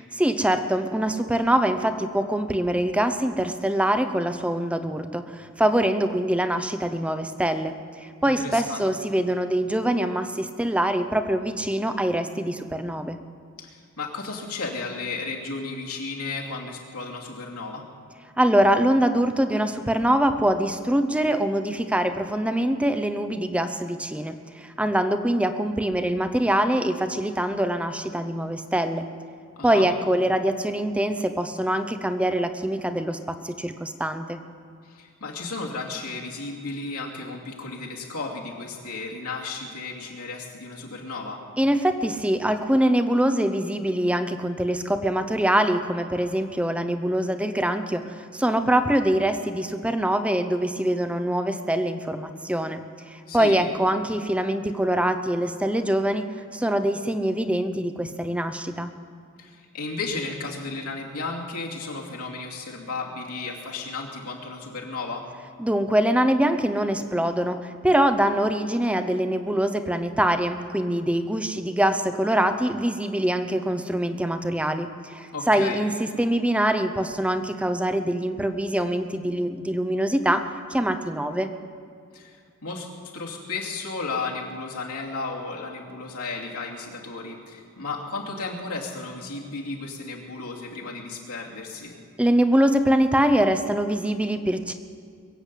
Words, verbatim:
Sì, certo, una supernova infatti può comprimere il gas interstellare con la sua onda d'urto, favorendo quindi la nascita di nuove stelle. Poi spesso si Interessante. vedono dei giovani ammassi stellari proprio vicino ai resti di supernove. Ma cosa succede alle regioni vicine quando esplode una supernova? Allora, l'onda d'urto di una supernova può distruggere o modificare profondamente le nubi di gas vicine, andando quindi a comprimere il materiale e facilitando la nascita di nuove stelle. Poi Ah. ecco, le radiazioni intense possono anche cambiare la chimica dello spazio circostante. Ma ci sono tracce visibili anche con piccoli telescopi di queste rinascite vicino ai resti di una supernova? In effetti sì, alcune nebulose visibili anche con telescopi amatoriali, come per esempio la nebulosa del Granchio, sono proprio dei resti di supernove dove si vedono nuove stelle in formazione. Poi Sì. ecco, anche i filamenti colorati e le stelle giovani sono dei segni evidenti di questa rinascita. E invece nel caso delle nane bianche ci sono fenomeni osservabili affascinanti quanto una supernova? Dunque, le nane bianche non esplodono, però danno origine a delle nebulose planetarie, quindi dei gusci di gas colorati visibili anche con strumenti amatoriali. Ok. Sai, in sistemi binari possono anche causare degli improvvisi aumenti di, lu- di luminosità chiamati nove. Mostro spesso la nebulosa anella o la nebulosa elica ai visitatori, ma quanto tempo restano visibili queste nebulose prima di disperdersi? Le nebulose planetarie restano visibili per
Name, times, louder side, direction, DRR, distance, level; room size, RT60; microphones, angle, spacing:
voice 1, 0.1-13.2 18.4-29.0 29.6-34.4 41.6-56.2 56.5-58.9 65.6-80.4 80.7-81.5 92.2-94.7, right 1 dB, 5° right, 8 dB, 0.7 m, -24 dB
voice 2, 8.2-8.8 13.6-17.8 29.6-29.9 34.8-41.4 53.3-53.7 59.4-65.2 75.3-75.8 82.1-91.9, left 3 dB, 75° left, -1 dB, 2.7 m, -34 dB
22.5 x 7.8 x 8.3 m, 2.2 s
head